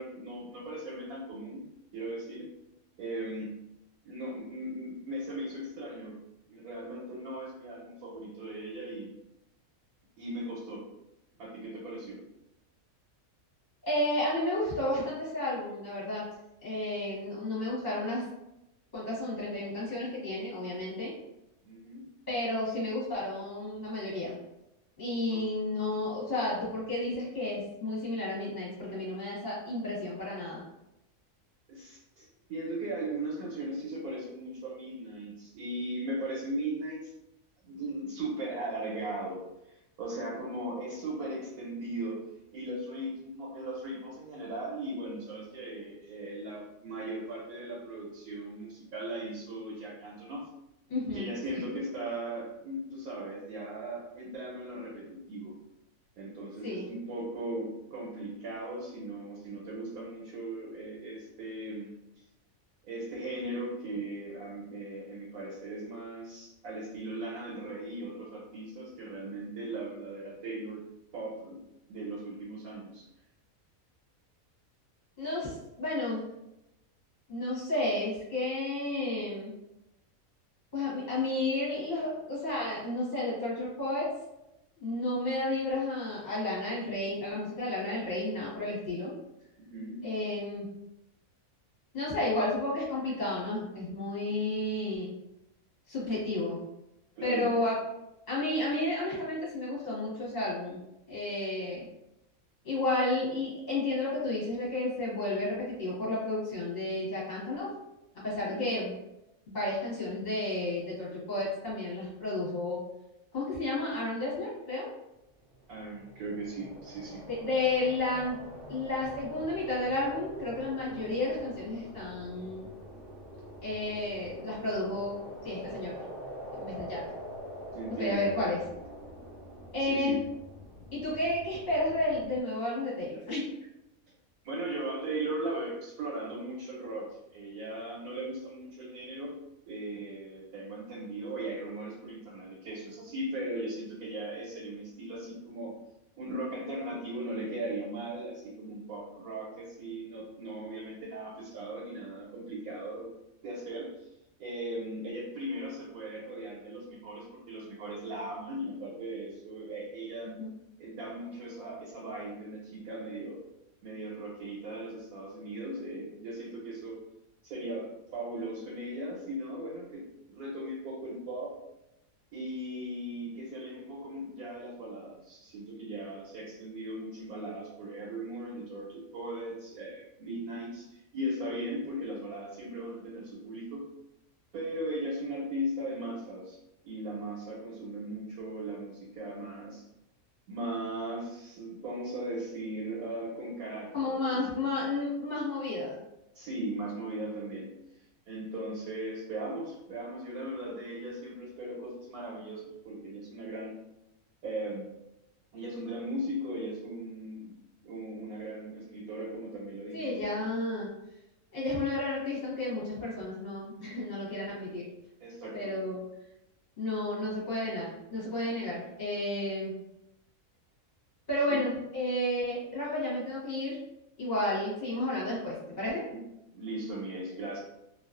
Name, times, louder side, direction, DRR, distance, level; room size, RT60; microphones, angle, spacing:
voice 1, 0.0-1.6 1.9-2.5 3.0-3.5 4.0-6.2 6.5-9.1 10.2-10.9 11.4-12.2 21.6-22.1 25.3-25.4 31.7-37.1 37.6-39.4 40.0-42.2 42.5-50.4 51.1-55.6 56.2-61.9 62.8-70.8 71.1-71.6 71.9-73.1 89.7-90.0 97.2-97.5 108.3-108.7 115.7-117.2 127.7-128.3 129.8-130.2 134.4-137.1 137.3-139.3 139.7-145.7 146.2-153.1 153.4-154.0 154.4-160.3 160.8-163.4 163.8-167.0 167.4-171.5 172.3-183.9 184.5-186.6 186.8-189.8 190.5-194.6 196.3-197.7 198.3-203.7 204.4-204.9 205.5-207.5 207.8-210.3 215.2-215.8 221.5-221.6 226.1-226.2 226.5-227.6, right 1 dB, 85° right, -5 dB, 1.2 m, -38 dB
voice 2, 13.9-16.2 16.6-18.2 18.9-21.1 22.3-24.4 25.0-30.6 50.9-51.3 51.5-51.6 56.6-56.8 75.2-76.2 77.3-79.5 80.7-84.1 84.8-89.1 90.0-90.7 91.9-95.1 95.9-96.6 97.2-97.8 98.3-100.8 101.1-101.8 102.6-107.7 108.2-108.9 109.5-112.8 113.3-114.9 117.3-118.4 118.7-122.7 123.6-125.2 125.4-126.0 126.5-127.0 128.0-128.6 129.7-130.2 130.9-133.5 160.4-160.5 193.9-196.0 209.9-210.9 211.5-214.8 215.5-216.0 216.8-219.7 221.3-223.8 224.2-226.0, left 2 dB, 35° left, -7 dB, 0.9 m, -32 dB
sound 1, 115.4-132.4, equal, 55° right, 0.6 m, -45 dB
2.4 x 2.3 x 2.4 m, 0.89 s
omnidirectional pair, 1.5 m